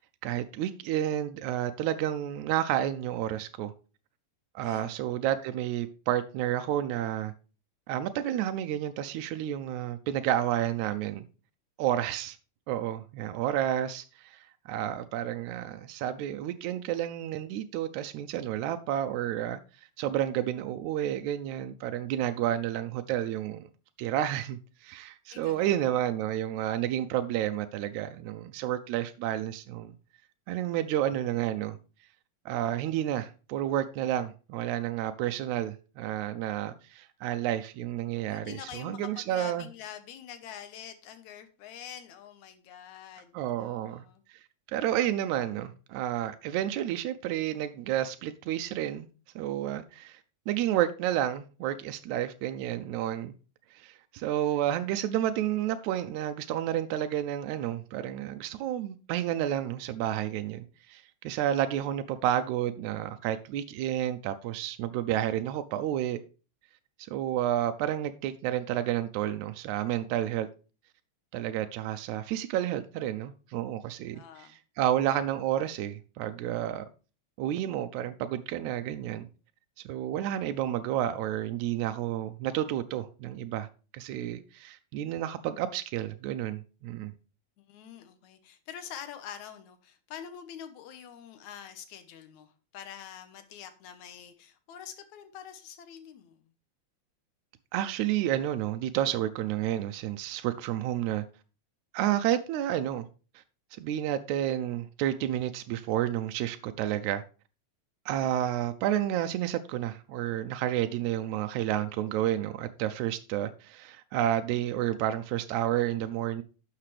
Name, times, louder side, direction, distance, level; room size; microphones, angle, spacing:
voice 1, 0.2-3.7 4.6-7.3 7.9-11.2 11.8-12.4 12.7-19.6 20.0-23.7 24.0-29.9 30.5-31.8 32.5-39.7 43.3-44.0 44.3-44.4 44.7-49.1 49.4-50.2 50.5-53.3 53.7-66.2 67.1-70.5 71.3-74.5 74.8-76.9 77.4-79.3 79.9-83.7 83.9-87.1 97.7-101.2 101.9-103.1 103.8-107.2 108.1-116.4, right 12 dB, 85° right, 2.0 m, -30 dB
voice 2, 25.3-26.1 38.2-44.2 74.1-74.6 80.6-81.0 87.6-96.5, left 9 dB, 80° left, 2.4 m, -46 dB
11.5 x 6.7 x 3.2 m
omnidirectional pair, 3.3 m